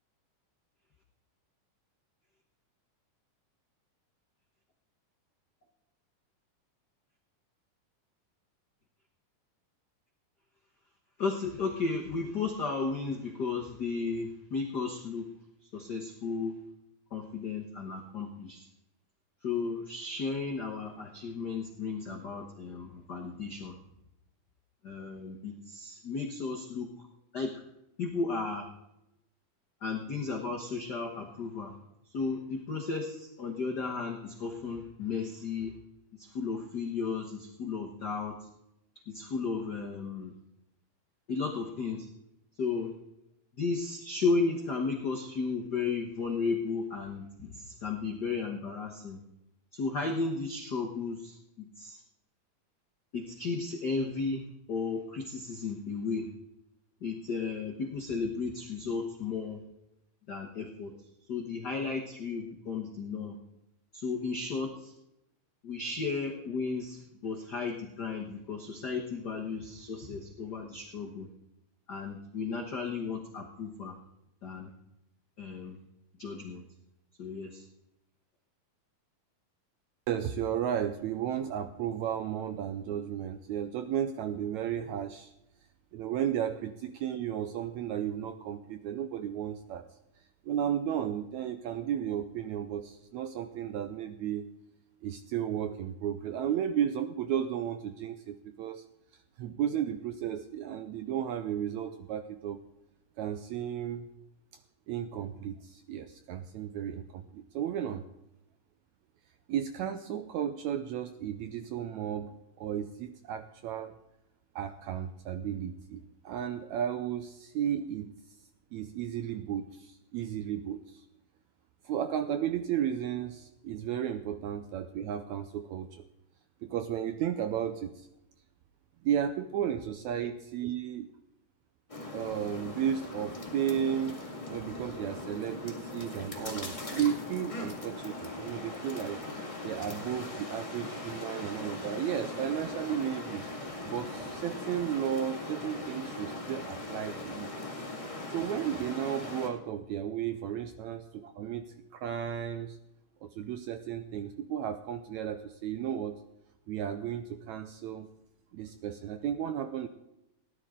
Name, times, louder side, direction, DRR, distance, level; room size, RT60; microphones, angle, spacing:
voice 1, 11.2-15.3 15.6-16.5 17.1-18.7 19.4-23.8 24.8-27.1 27.3-27.5 28.0-28.7 29.8-31.7 32.1-35.7 36.1-38.5 39.1-40.3 41.3-42.1 42.6-42.9 43.6-49.2 49.7-52.0 53.1-54.4 54.7-56.3 57.0-59.6 60.3-63.4 63.9-64.9 65.6-71.3 71.9-74.0 74.4-74.7 75.4-75.8 76.2-76.6 77.2-77.6, left 4 dB, 80° left, 1 dB, 0.9 m, -34 dB
voice 2, 80.1-85.3 85.9-89.8 90.4-94.4 95.0-98.8 99.4-102.6 103.2-104.1 104.9-108.0 109.5-113.9 114.5-118.1 118.7-121.0 121.8-126.0 126.6-128.1 129.0-131.1 132.1-134.2 134.5-139.2 139.6-143.4 143.8-147.5 148.3-152.8 153.2-156.2 156.7-158.1 158.5-159.9, right 9 dB, 80° right, 9 dB, 1.7 m, -34 dB
sound 1, 131.9-149.5, left 2 dB, 15° left, 1.2 m, -40 dB
17.5 x 11.0 x 3.7 m, 0.87 s
omnidirectional pair, 3.9 m